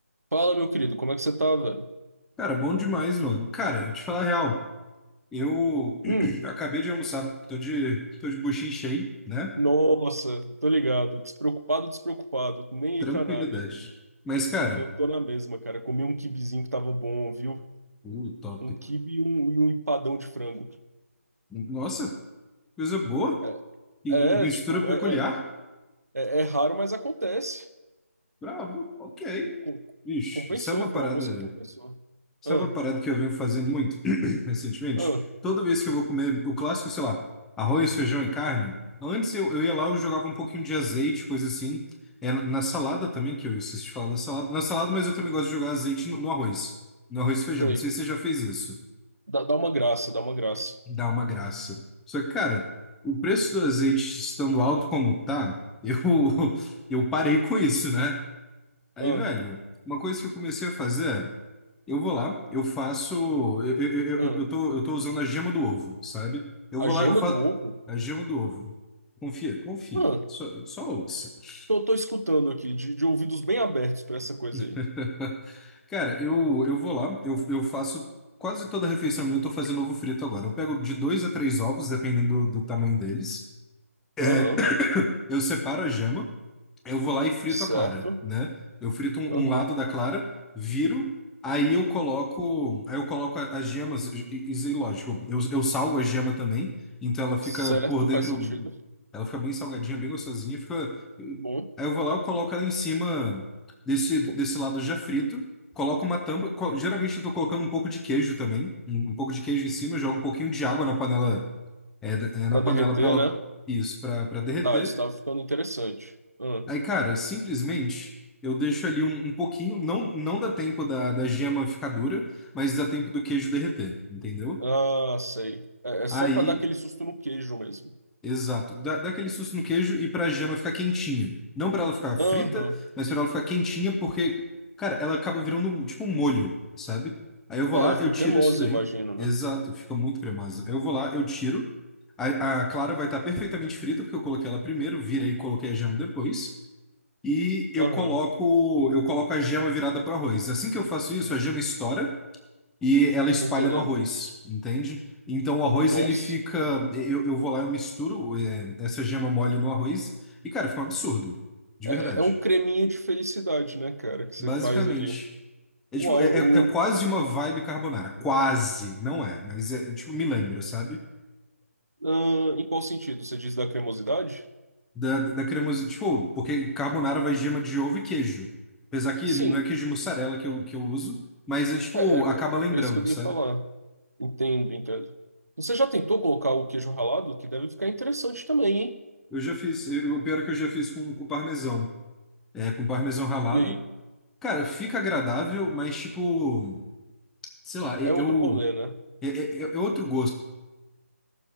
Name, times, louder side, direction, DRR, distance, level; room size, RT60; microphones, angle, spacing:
voice 1, 0.3-1.9 6.1-6.3 9.6-13.6 14.7-17.6 18.6-20.8 23.4-23.6 24.1-25.2 26.1-27.7 29.7-29.8 30.4-32.0 32.4-32.7 35.0-35.2 47.6-47.8 49.3-50.8 59.0-59.3 64.2-64.4 66.8-67.7 69.9-70.2 71.7-74.8 84.2-84.6 87.5-88.2 89.3-89.6 97.4-98.6 101.3-101.7 112.5-113.4 114.6-116.1 116.4-116.7 124.6-127.8 132.2-132.8 137.7-139.4 147.8-148.2 153.4-153.9 155.6-156.2 161.8-165.2 166.0-166.7 172.0-174.4 179.3-179.6 181.9-183.7 184.2-185.1 185.6-188.9 193.5-193.8 198.0-198.9, right 2 dB, 85° right, 10 dB, 0.9 m, -27 dB
voice 2, 2.4-4.6 5.3-9.6 13.0-13.9 14.2-14.9 18.0-18.8 21.5-22.2 22.8-23.4 24.0-25.4 28.4-29.6 30.1-31.5 32.4-35.1 35.4-37.2 37.6-38.7 39.0-41.8 42.2-46.7 47.1-48.8 50.9-52.7 53.0-58.2 59.0-59.6 59.9-61.3 61.9-67.4 67.9-68.7 69.2-70.0 70.4-71.7 74.5-78.1 78.4-83.4 84.2-86.3 86.8-88.5 88.8-90.3 90.5-91.1 91.4-96.7 97.0-98.7 99.1-101.4 101.8-103.4 103.9-105.5 105.8-111.4 112.0-113.3 113.7-114.9 116.7-118.1 118.4-124.6 126.1-126.6 128.2-132.7 133.0-134.4 134.8-137.2 137.5-138.8 139.2-141.7 142.2-146.5 147.2-152.2 152.8-160.1 160.4-161.4 161.8-162.2 164.4-165.2 165.9-171.0 175.0-178.5 178.9-183.3 189.3-191.9 192.5-193.8 194.4-196.8 197.7-198.6 199.2-200.3, left 1 dB, 5° left, 2 dB, 0.6 m, -28 dB
16.5 x 6.9 x 4.8 m, 1.1 s
figure-of-eight pair, 155°, 8 cm